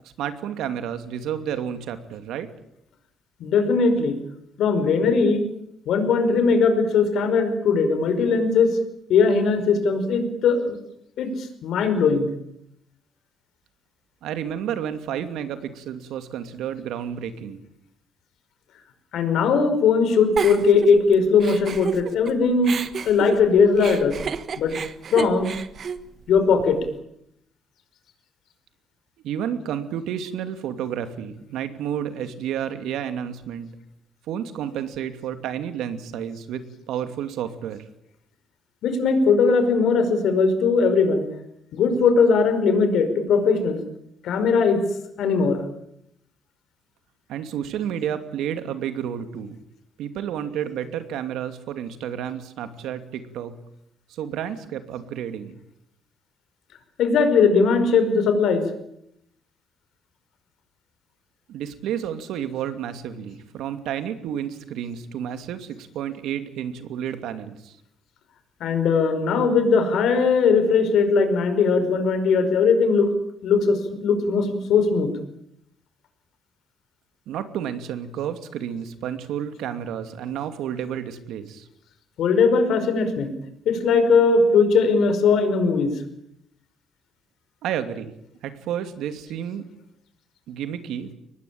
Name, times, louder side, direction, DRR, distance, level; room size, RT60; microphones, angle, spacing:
voice 1, 0.2-2.5 14.2-17.6 29.2-33.7 34.3-36.6 36.9-37.8 47.3-49.6 50.0-53.5 54.1-55.6 61.5-67.8 77.3-81.7 87.6-88.1 88.4-89.6 90.5-91.1, right 9 dB, 80° right, 9 dB, 2.7 m, -31 dB
voice 2, 3.4-4.2 4.6-5.4 5.9-8.8 9.1-10.8 11.2-12.3 19.1-22.8 23.1-24.2 24.6-24.7 25.1-25.5 26.3-26.8 38.8-41.2 41.7-43.8 44.2-44.8 45.2-45.6 57.0-58.6 68.6-73.1 73.4-75.1 82.2-83.3 83.7-85.9, left 5 dB, 70° left, 8 dB, 5.2 m, -19 dB
Giggle, 20.4-22.3 22.6-26.9, right 6 dB, 40° right, 1.5 m, -31 dB
24.0 x 20.0 x 8.9 m, 0.76 s
cardioid pair, 140°, 0 cm